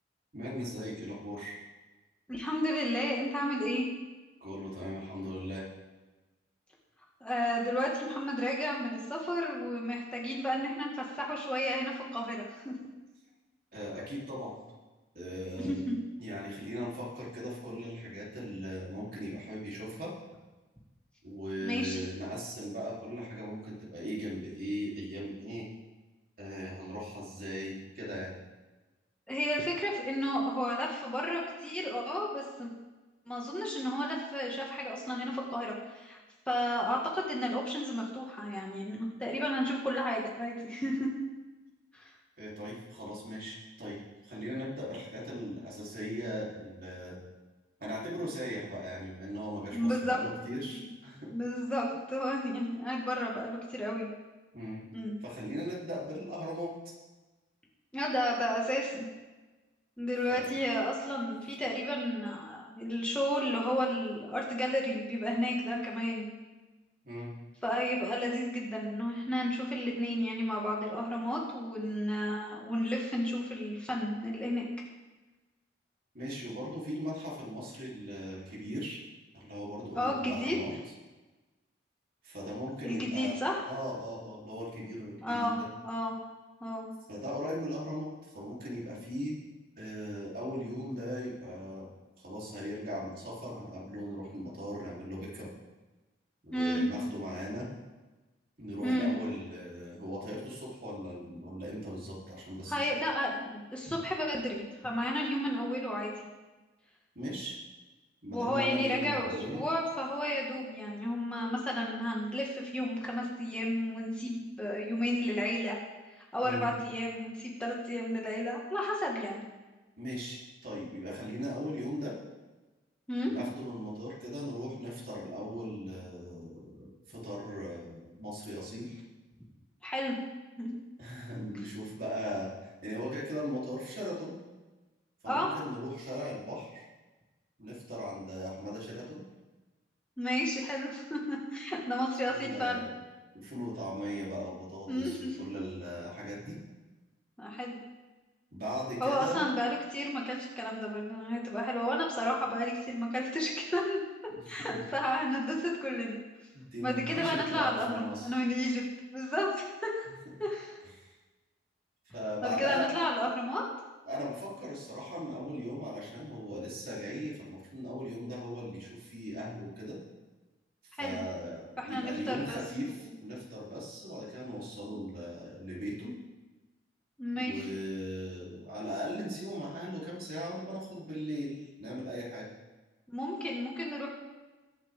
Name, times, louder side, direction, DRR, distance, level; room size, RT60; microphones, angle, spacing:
voice 1, 0.3-1.6 4.4-5.7 13.7-14.6 15.2-15.9 16.2-20.1 21.2-25.7 26.4-28.3 42.4-47.2 47.8-51.2 54.5-54.9 55.2-56.7 60.3-60.5 67.0-67.3 76.1-79.0 79.3-80.7 82.2-85.7 87.1-89.4 89.8-91.9 92.2-95.5 96.4-97.7 98.6-102.9 107.2-107.6 108.2-109.6 116.4-116.7 120.0-122.1 123.3-129.0 131.0-134.4 135.2-136.8 137.6-139.2 142.3-143.0 143.3-146.6 148.5-149.4 154.3-154.4 154.7-154.8 156.5-158.4 161.0-161.1 162.1-162.9 164.1-170.0 170.9-176.1 177.3-182.5, equal, 55° right, -5 dB, 3.5 m, -39 dB
voice 2, 2.3-3.9 7.2-12.7 15.6-16.0 21.6-22.0 29.3-32.7 33.3-36.2 36.5-41.1 41.9-42.1 49.7-50.2 50.6-50.8 51.3-54.1 54.9-55.2 57.9-59.1 60.0-66.3 67.6-74.7 80.0-80.6 82.8-83.6 85.2-85.6 85.8-86.2 86.6-86.9 96.5-96.8 98.8-99.1 102.7-106.3 108.3-115.8 116.2-119.4 123.1-123.3 129.8-130.1 130.6-130.7 135.3-135.5 140.2-142.8 144.9-145.5 147.4-147.8 149.0-154.0 154.5-156.2 156.8-158.8 159.1-160.1 160.4-160.8 162.4-163.6 171.0-171.2 171.9-172.6 177.2-177.6 183.1-184.1, equal, 5° left, -3 dB, 1.7 m, -33 dB
21.5 x 7.3 x 3.6 m, 1.2 s
head